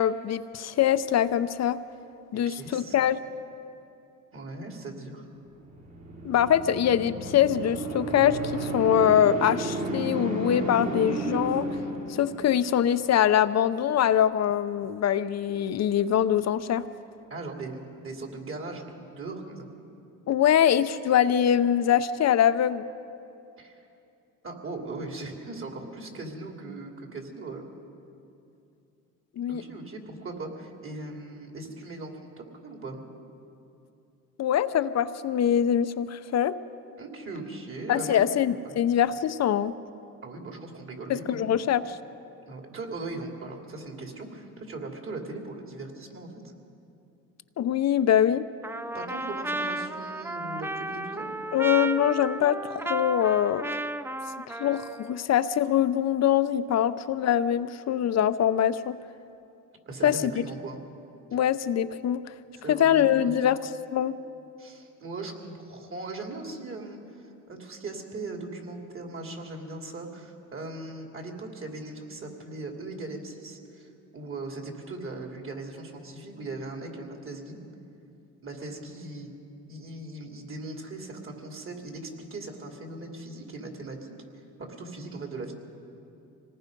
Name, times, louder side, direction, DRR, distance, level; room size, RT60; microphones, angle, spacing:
voice 1, 0.0-1.8 2.3-3.2 6.2-11.7 12.1-16.8 20.3-22.9 29.4-29.6 34.4-36.6 37.9-39.7 41.1-42.0 47.6-48.5 51.5-53.7 54.5-59.0 60.0-60.3 61.3-62.2 62.7-63.6 63.9-64.2, left 10 dB, 50° left, 12 dB, 0.8 m, -23 dB
voice 2, 2.3-2.9 4.3-5.2 17.3-19.7 23.6-23.8 24.4-27.6 29.5-32.3 32.6-33.0 37.0-38.3 38.6-38.8 40.2-41.4 42.5-46.3 48.9-51.3 59.9-60.8 62.5-63.4 64.6-77.6 78.4-79.3 79.7-84.1 84.6-85.6, right 2 dB, 40° right, 2 dB, 3.1 m, -39 dB
sound 1, 5.6-12.6, right 2 dB, 60° right, 6.1 m, -33 dB
Trumpet, 48.6-55.2, right 2 dB, 5° right, 0.4 m, -33 dB
25.5 x 18.5 x 5.4 m, 2.7 s
cardioid pair, 95°, 32 cm